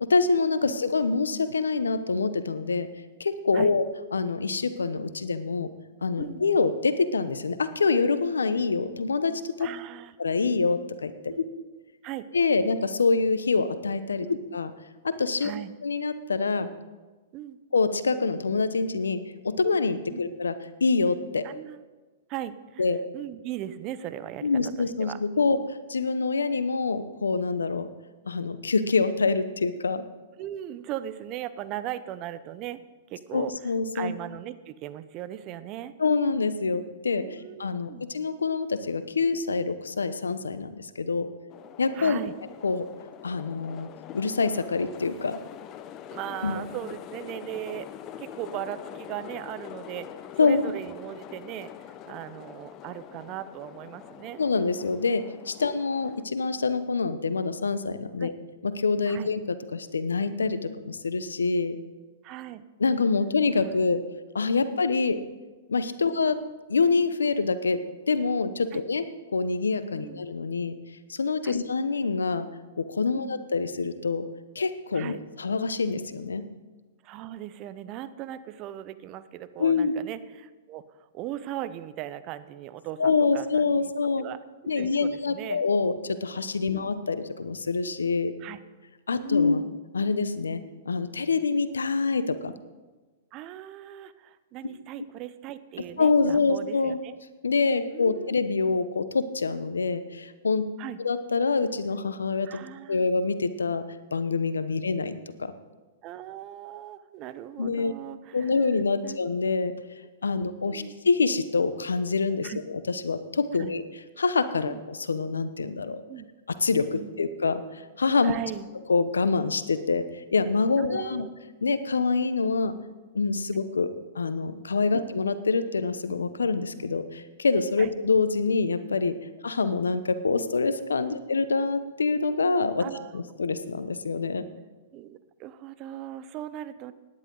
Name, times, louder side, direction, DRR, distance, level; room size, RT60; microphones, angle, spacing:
voice 1, 0.0-2.9 3.2-3.8 4.1-5.7 6.0-9.7 10.2-11.4 12.3-14.7 15.0-15.5 15.8-16.7 17.7-20.5 20.8-21.5 22.8-23.0 24.4-25.6 25.9-27.9 28.3-30.0 33.3-34.1 36.0-41.3 41.8-42.2 42.6-42.9 43.2-43.9 44.1-45.4 46.4-46.6 50.4-50.6 54.4-58.3 58.6-61.8 62.8-64.0 64.3-65.2 65.7-66.4 66.7-67.8 68.1-69.0 69.3-70.8 71.1-72.5 72.8-74.3 74.5-76.4 79.6-79.9 83.0-84.2 84.7-88.3 89.1-89.6 89.9-90.6 90.9-92.5 96.0-97.0 97.4-100.7 101.0-102.6 102.9-103.8 104.1-105.5 107.6-107.9 108.3-109.7 110.2-112.5 112.9-113.8 114.2-116.0 116.6-118.3 118.9-121.3 121.6-122.7 123.1-129.2 129.4-134.4, left 4 dB, 90° left, 13 dB, 0.8 m, -26 dB
voice 2, 9.6-10.2 11.3-11.5 12.0-12.3 14.2-14.4 15.4-15.7 17.3-17.6 20.1-20.3 21.4-21.8 22.3-22.9 23.1-25.6 30.4-32.8 33.1-35.9 37.2-38.0 41.9-42.3 46.1-47.9 48.2-54.4 55.6-55.8 58.2-58.3 59.1-59.3 62.2-62.6 63.5-63.7 65.0-65.3 68.7-68.8 70.0-70.2 71.4-71.6 73.1-73.3 74.9-75.2 77.0-83.9 84.2-84.4 84.8-85.6 86.6-86.9 88.4-88.6 89.1-89.7 93.3-97.1 97.9-98.4 100.8-101.0 102.4-103.0 106.0-108.5 109.0-109.2 110.4-110.9 112.4-112.6 113.5-113.7 114.6-114.8 116.1-116.3 116.9-117.3 118.2-118.7 120.8-121.3 124.9-125.1 127.8-127.9 131.1-131.2 132.8-133.1 134.9-136.9, right 12 dB, 40° right, 13 dB, 0.8 m, -38 dB
sound 1, 41.5-56.2, left 10 dB, 35° left, 0.7 m, -44 dB
17.0 x 10.5 x 3.9 m, 1.2 s
hypercardioid pair, 115°, 0 cm